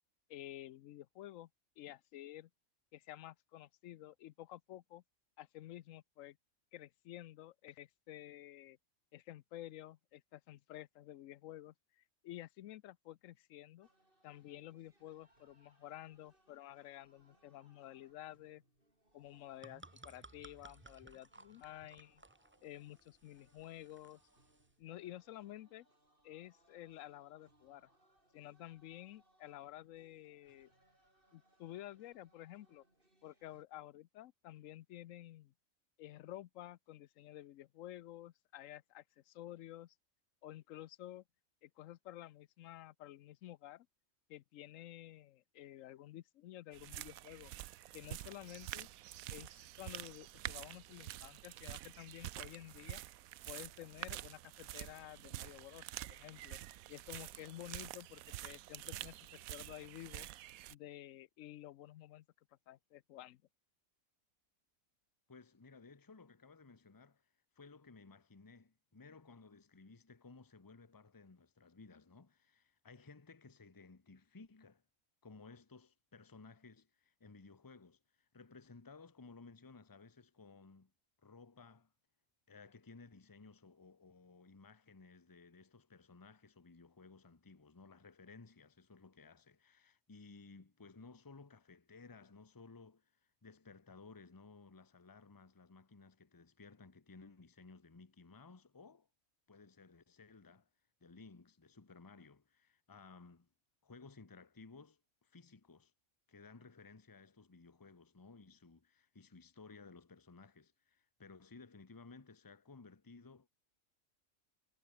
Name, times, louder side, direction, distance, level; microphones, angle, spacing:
voice 1, 0.3-1.5 1.8-2.5 2.9-5.0 5.4-6.4 6.7-8.8 9.1-13.9 14.2-18.6 19.1-22.2 22.6-24.2 24.8-25.9 26.2-27.9 28.3-30.7 31.3-32.8 33.2-35.5 36.0-39.9 40.4-41.2 41.6-43.9 44.3-47.5 47.9-48.9 49.3-53.0 53.5-56.6 56.9-60.3 60.7-62.3 62.7-63.4, left 14 dB, 70° left, 0.9 m, -52 dB
sound 1, 13.8-33.6, right 1 dB, 40° right, 8.2 m, -73 dB
sound 2, 19.3-24.7, right 2 dB, 20° right, 0.3 m, -60 dB
sound 3, 46.7-60.7, right 14 dB, 80° right, 1.1 m, -48 dB
voice 2, 65.3-74.8 75.2-80.9 81.2-81.9 82.5-99.1 99.5-100.7 101.0-103.5 103.8-105.9 106.3-113.5, left 4 dB, 15° left, 1.0 m, -58 dB
omnidirectional pair, 1.5 m